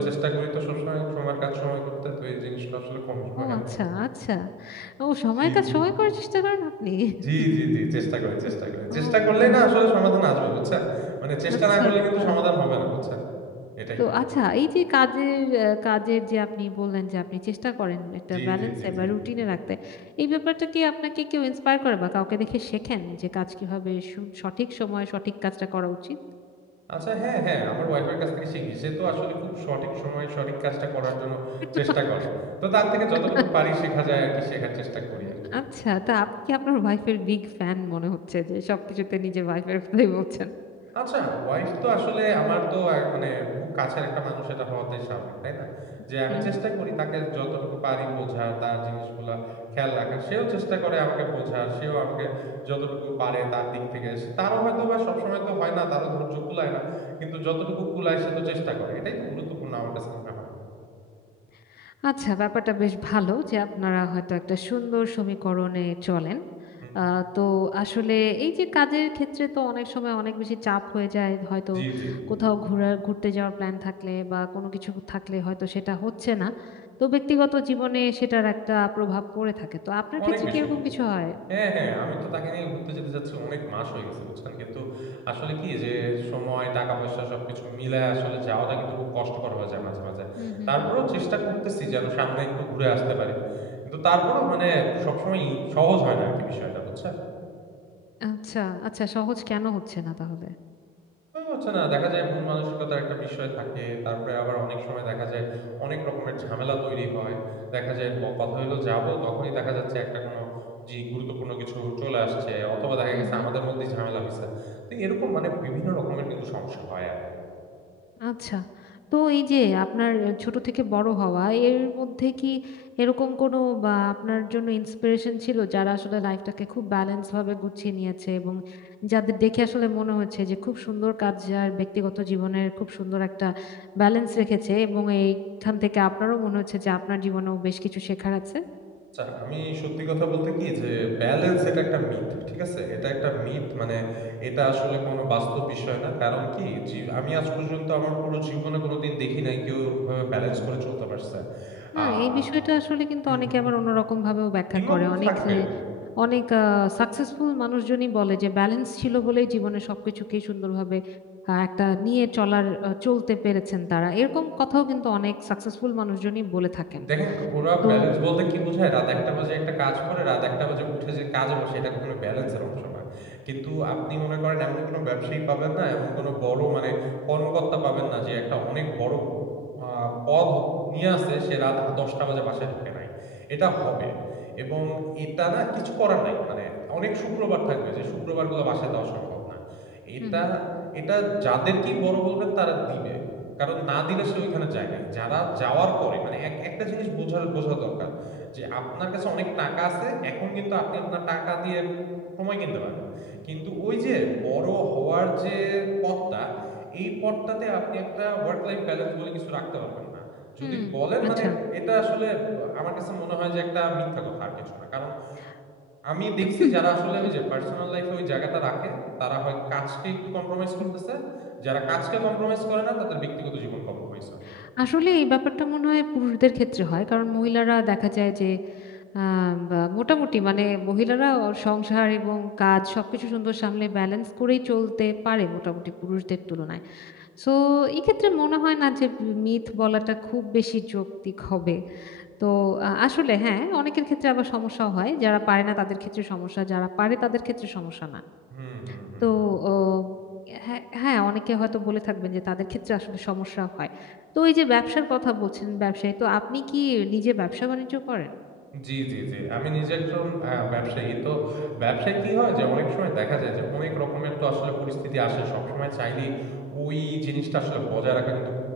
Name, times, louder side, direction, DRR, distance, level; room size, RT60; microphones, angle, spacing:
voice 1, 0.0-3.6 5.4-5.8 7.2-13.0 13.8-14.0 18.3-19.1 26.9-32.2 32.4-35.3 40.9-45.6 46.1-49.4 49.7-52.3 52.7-60.4 66.8-66.9 71.7-72.1 80.2-80.6 81.5-97.1 101.3-103.5 103.7-110.4 110.9-117.4 139.1-142.2 142.5-152.4 153.3-153.6 154.7-155.0 155.2-155.6 167.0-179.4 179.7-183.1 183.5-184.1 184.6-189.6 190.1-190.7 190.9-193.2 193.6-201.8 202.4-203.0 203.5-206.5 206.9-210.2 210.5-214.5 214.9-215.1 216.0-221.2 221.6-224.4 248.5-249.2 258.7-268.5, right 3 dB, 60° right, 4 dB, 4.9 m, -26 dB
voice 2, 3.4-7.1 8.5-8.6 8.9-9.6 11.5-12.4 14.0-25.1 25.4-26.0 35.2-40.5 46.3-46.6 61.8-66.4 66.9-80.2 80.5-81.4 90.4-90.9 98.2-100.5 113.1-113.5 118.2-138.6 151.9-155.7 156.2-161.2 161.5-167.1 167.8-168.0 190.2-190.5 210.6-211.0 211.2-211.6 215.4-215.6 216.6-216.8 217.2-217.3 220.8-220.9 224.4-248.2 248.9-250.2 250.5-258.3, left 9 dB, 55° left, 13 dB, 0.7 m, -25 dB
26.5 x 19.5 x 5.7 m, 2.3 s
cardioid pair, 90°, 20 cm